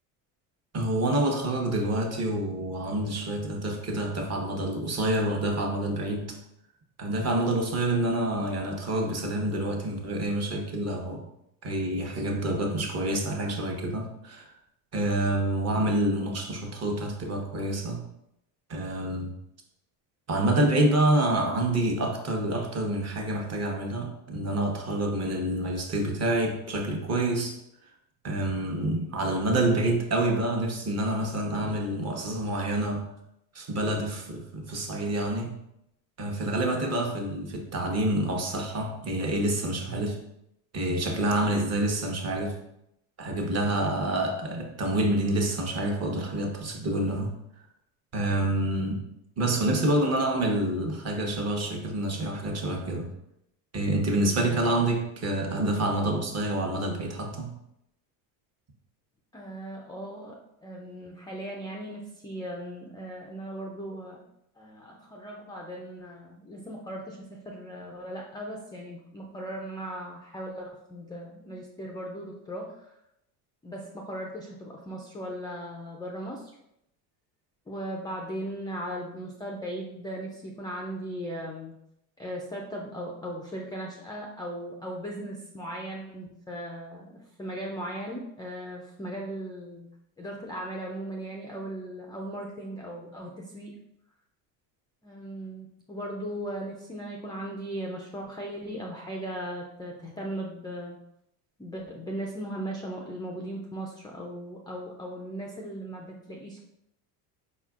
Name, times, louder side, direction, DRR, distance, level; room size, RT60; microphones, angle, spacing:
voice 1, 0.7-6.4 7.0-11.2 11.6-14.5 14.9-18.0 18.7-19.3 20.3-27.6 28.2-33.1 33.5-35.6 36.2-40.2 40.7-42.6 43.2-47.3 48.1-49.0 49.4-53.1 53.7-57.6, right 1 dB, 35° right, 1 dB, 1.0 m, -27 dB
voice 2, 59.3-64.2 64.6-72.9 73.6-76.5 77.7-81.7 82.2-89.9 90.2-93.7 95.0-101.0 101.6-106.6, right 1 dB, 10° left, -1 dB, 0.3 m, -38 dB
5.0 x 4.2 x 2.4 m, 0.80 s
supercardioid pair, 110°, 47 cm